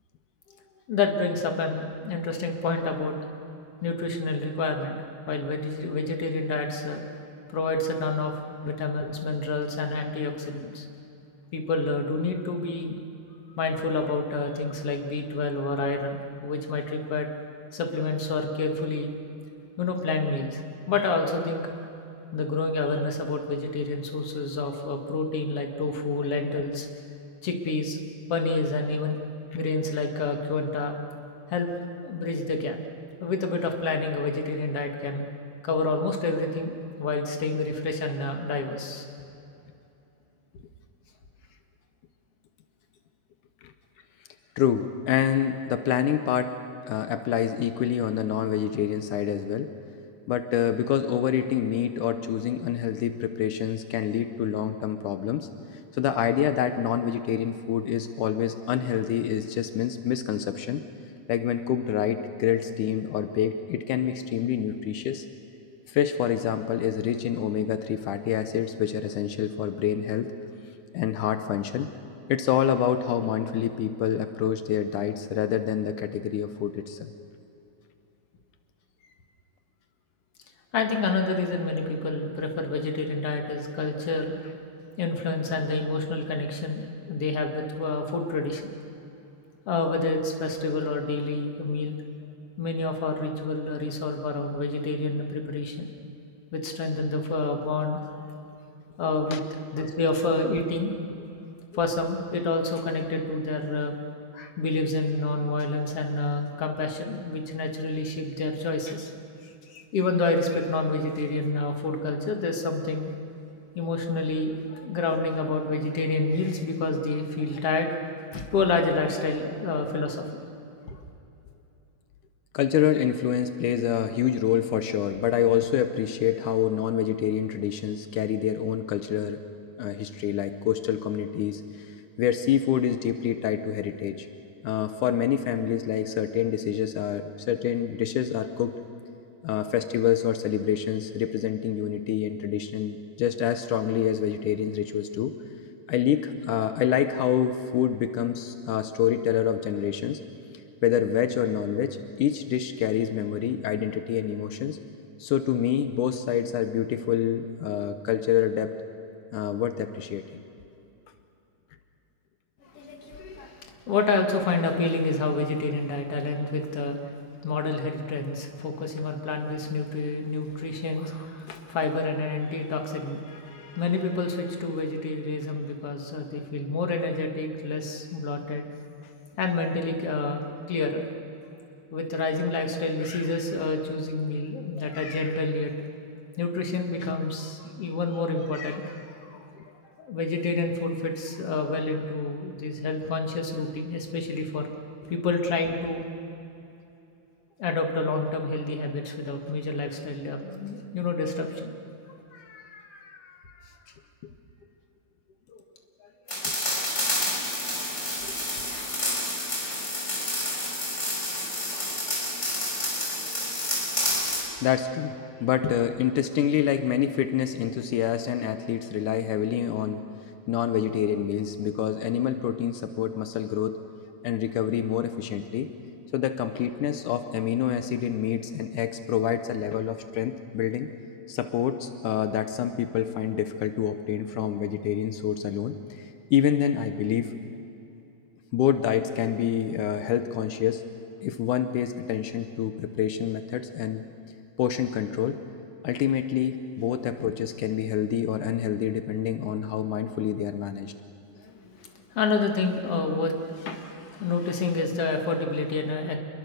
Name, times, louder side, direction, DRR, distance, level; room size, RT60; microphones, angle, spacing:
voice 1, 0.9-3.2 3.8-5.0 5.3-7.0 7.5-10.9 11.5-13.0 13.6-17.3 17.7-19.1 19.8-20.6 20.9-21.7 22.3-26.9 27.4-29.2 29.5-30.9 31.5-32.8 33.2-35.2 35.6-39.0 80.7-84.5 85.0-86.8 87.1-88.6 89.7-92.0 92.6-95.9 96.5-98.4 99.0-100.9 101.7-103.9 104.3-109.1 109.7-113.1 113.7-118.0 118.3-120.2 120.9-121.0 162.6-167.1 167.4-178.7 179.4-180.4 180.7-181.0 181.9-185.7 186.4-189.4 190.0-194.7 195.1-196.1 197.6-201.7 202.3-203.7 205.5-205.6 206.0-206.1 208.2-208.3 251.4-256.2, left 3 dB, 55° left, 4 dB, 2.7 m, -28 dB
voice 2, 44.6-46.5 46.9-49.7 50.3-55.5 55.9-60.8 61.3-65.3 65.9-70.3 70.9-71.9 72.3-77.1 99.3-99.4 122.5-129.4 129.8-131.6 132.2-134.3 134.6-138.8 139.4-145.3 145.9-150.2 150.8-154.8 155.2-158.7 159.3-160.4 214.6-220.0 220.5-223.8 224.2-225.7 226.1-230.9 231.3-237.3 238.5-240.8 241.2-244.0 244.6-245.4 245.8-250.9, left 10 dB, 85° left, 9 dB, 2.4 m, -27 dB
sound 1, 206.3-214.5, left 1 dB, 20° left, 5.9 m, -29 dB
27.5 x 22.0 x 6.7 m, 2.9 s
omnidirectional pair, 3.5 m